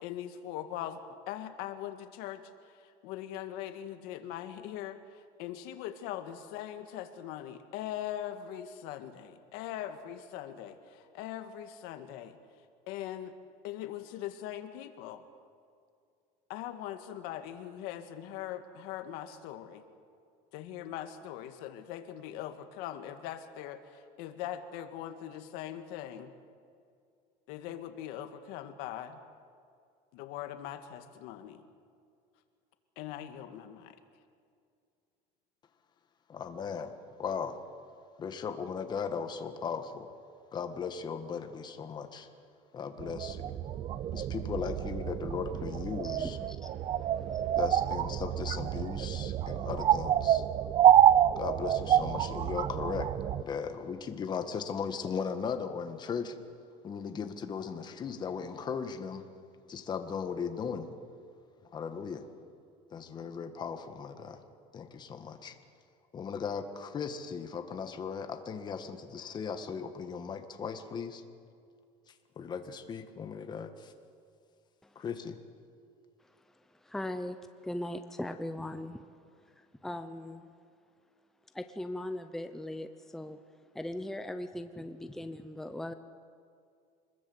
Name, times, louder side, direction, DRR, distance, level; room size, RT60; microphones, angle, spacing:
voice 1, 0.0-12.4 12.9-13.3 13.6-15.2 16.5-19.8 20.5-26.3 27.5-29.2 30.1-31.6 33.0-34.0, left 11 dB, 75° left, 8 dB, 2.0 m, -41 dB
voice 2, 36.3-36.9 37.2-37.6 38.2-40.1 40.5-42.3 42.7-43.6 44.1-46.4 47.6-50.4 51.3-53.1 53.4-56.3 56.8-59.2 59.7-60.9 61.7-62.3 62.9-64.4 64.7-65.5 66.1-71.2 72.3-73.9 74.9-75.4, left 6 dB, 25° left, 7 dB, 1.8 m, -37 dB
sound 1, 43.0-53.4, right 11 dB, 35° right, 0.6 m, -27 dB
voice 3, 46.0-47.6 74.8-75.0 76.2-77.4 77.6-79.0 79.4-80.5 81.5-83.4 83.7-85.9, left 1 dB, ahead, 8 dB, 0.7 m, -40 dB
26.0 x 21.0 x 8.1 m, 2.3 s
cardioid pair, 160°, 16 cm